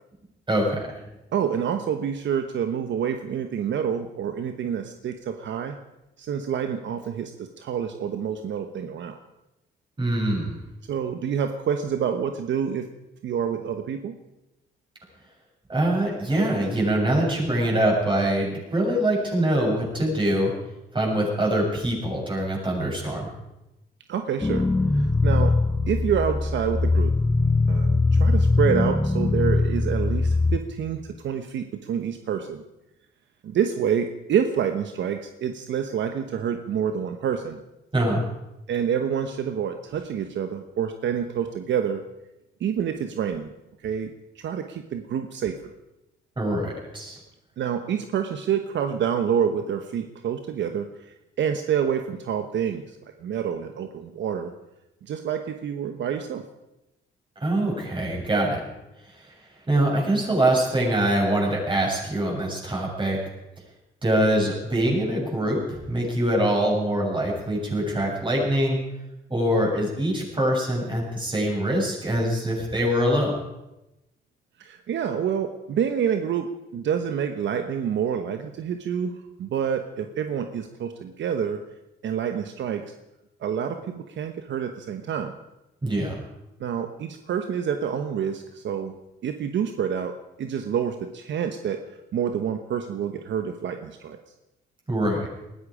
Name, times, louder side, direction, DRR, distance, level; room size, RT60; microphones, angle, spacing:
voice 1, 0.5-0.9 10.0-10.6 15.7-20.5 20.9-23.3 37.9-38.2 46.4-47.2 57.4-58.6 59.0-59.3 59.7-63.2 64.0-68.8 69.3-73.4 85.8-86.1 94.9-95.3, right 1 dB, 25° right, -1 dB, 7.1 m, -24 dB
voice 2, 1.3-5.8 6.2-9.2 10.9-12.9 13.2-14.2 24.1-25.6 25.9-27.1 27.7-32.6 33.4-37.6 38.7-42.0 42.6-43.5 43.8-45.6 47.6-54.5 55.0-56.4 74.6-79.1 79.4-81.6 82.0-82.9 83.4-85.3 86.6-88.9 89.2-94.2, right 8 dB, 65° right, 7 dB, 1.1 m, -28 dB
sound 1, 24.4-30.6, left 3 dB, 15° left, 0.9 m, -21 dB
19.5 x 14.0 x 5.0 m, 0.95 s
cardioid pair, 90°, 20 cm